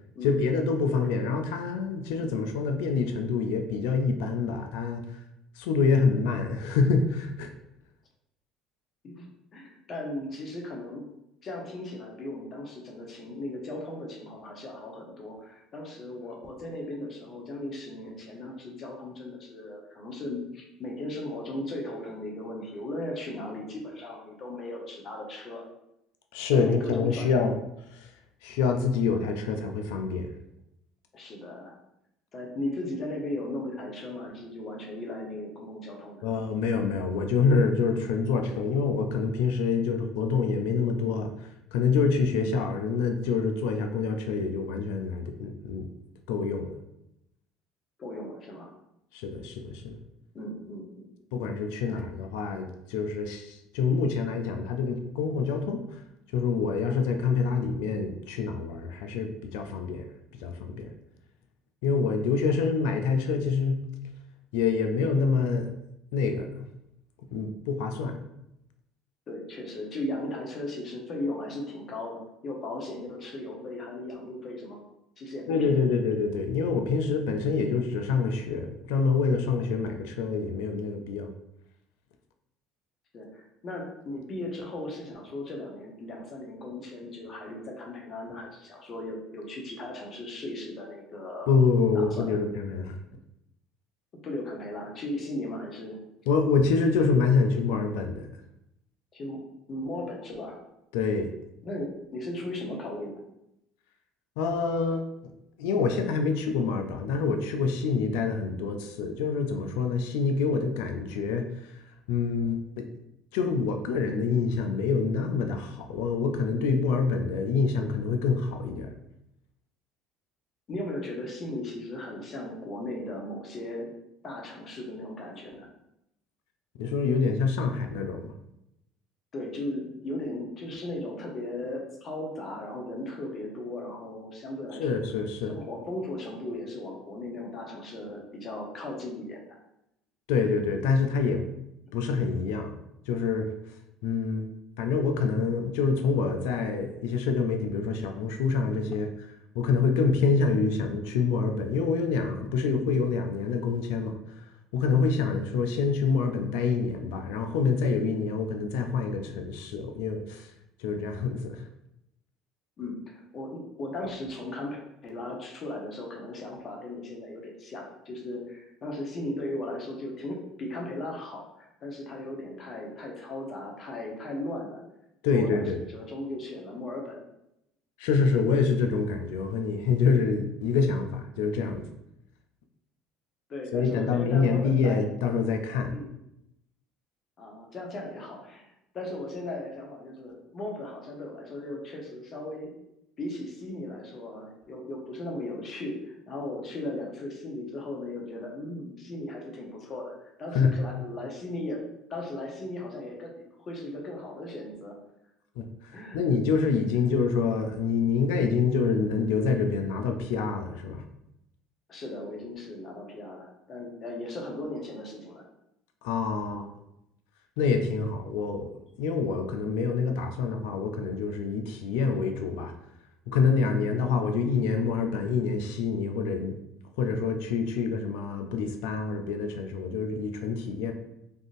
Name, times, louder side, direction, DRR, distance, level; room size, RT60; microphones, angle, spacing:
voice 1, 0.2-5.2 5.6-7.5 26.3-27.5 27.9-28.1 28.4-30.3 36.2-41.3 41.7-45.9 46.3-46.7 49.1-50.0 51.3-55.8 56.3-60.1 60.4-60.9 61.8-63.8 64.5-65.7 66.1-66.5 67.3-68.2 75.5-81.3 91.5-93.0 96.3-98.3 100.9-101.3 104.4-105.3 105.6-111.7 112.1-112.9 113.3-118.9 126.8-128.3 134.8-135.5 140.3-141.5 141.9-142.7 143.1-143.5 144.0-144.5 144.8-149.1 149.5-154.2 154.7-160.5 160.8-161.6 175.2-175.8 178.0-181.8 183.7-185.9 200.5-200.7 205.6-205.7 206.1-211.0 216.0-216.7 217.6-218.7 219.0-222.7 223.3-226.6 227.0-230.9, left 5 dB, 80° left, 6 dB, 0.4 m, -26 dB
voice 2, 0.9-1.2 2.2-2.4 9.0-11.0 11.4-25.6 26.5-27.4 31.1-31.8 32.3-36.2 42.3-42.5 48.0-48.7 50.3-51.1 51.9-52.1 69.3-74.8 75.2-75.9 83.1-91.5 91.9-92.4 94.2-96.0 99.1-99.4 99.7-100.6 101.6-103.2 120.7-123.9 124.2-125.7 129.3-135.0 135.5-139.4 152.7-152.9 162.8-164.8 165.0-174.8 175.3-175.6 175.9-177.2 183.5-185.0 185.9-186.1 187.4-188.7 188.9-192.7 193.2-200.1 200.4-201.8 202.1-204.9 205.9-206.2 211.9-215.4 223.7-224.1, left 1 dB, 45° left, 0 dB, 0.8 m, -37 dB
3.4 x 2.5 x 2.5 m, 0.83 s
hypercardioid pair, 70°, 0 cm